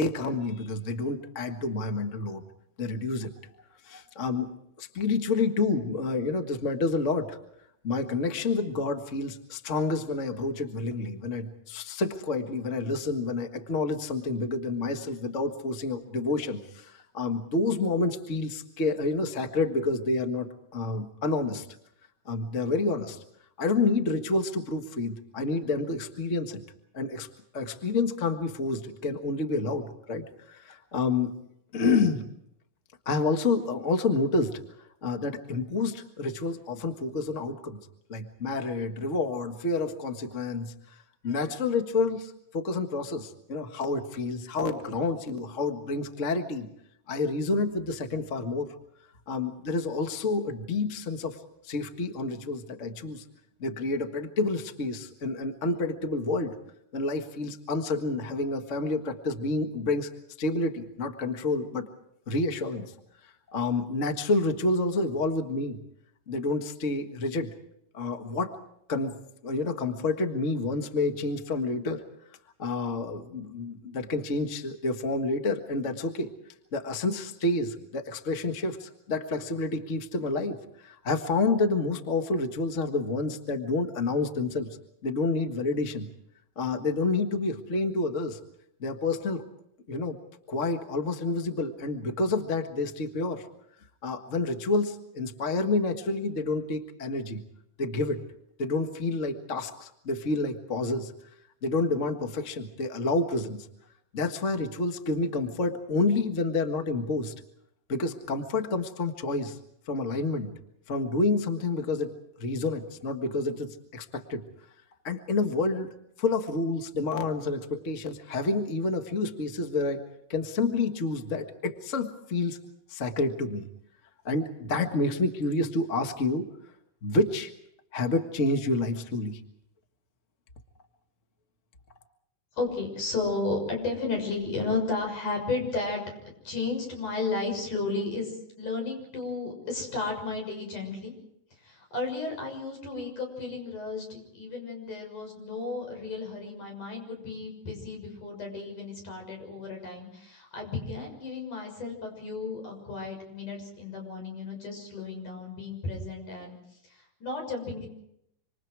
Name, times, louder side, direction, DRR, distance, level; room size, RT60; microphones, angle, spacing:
voice 1, 0.0-2.4 2.8-3.3 3.8-4.5 4.8-7.4 7.8-21.7 22.2-23.2 23.6-26.6 26.9-27.3 27.5-31.4 31.7-32.2 33.0-37.8 38.1-41.0 41.2-46.7 47.1-48.7 49.3-51.4 51.6-53.2 53.6-56.6 56.9-60.1 60.4-61.9 62.3-62.9 63.2-65.8 66.3-67.5 67.9-68.6 68.9-69.2 69.4-72.0 72.6-76.3 76.7-84.7 85.0-86.1 86.5-88.4 88.8-89.4 89.9-90.2 90.5-93.4 94.0-97.4 97.8-98.2 98.6-101.1 101.6-103.7 104.1-107.3 107.9-109.6 109.9-110.5 110.9-112.1 112.4-114.4 115.0-115.9 116.2-120.0 120.3-122.6 122.9-123.7 124.2-126.5 127.0-127.5 127.9-129.4, left 3 dB, 35° left, 6 dB, 1.3 m, -29 dB
voice 2, 132.6-136.0 136.4-141.1 141.6-156.6 156.8-157.9, left 3 dB, 70° left, 3 dB, 8.2 m, -33 dB
27.0 x 26.5 x 4.8 m, 0.75 s
omnidirectional pair, 3.8 m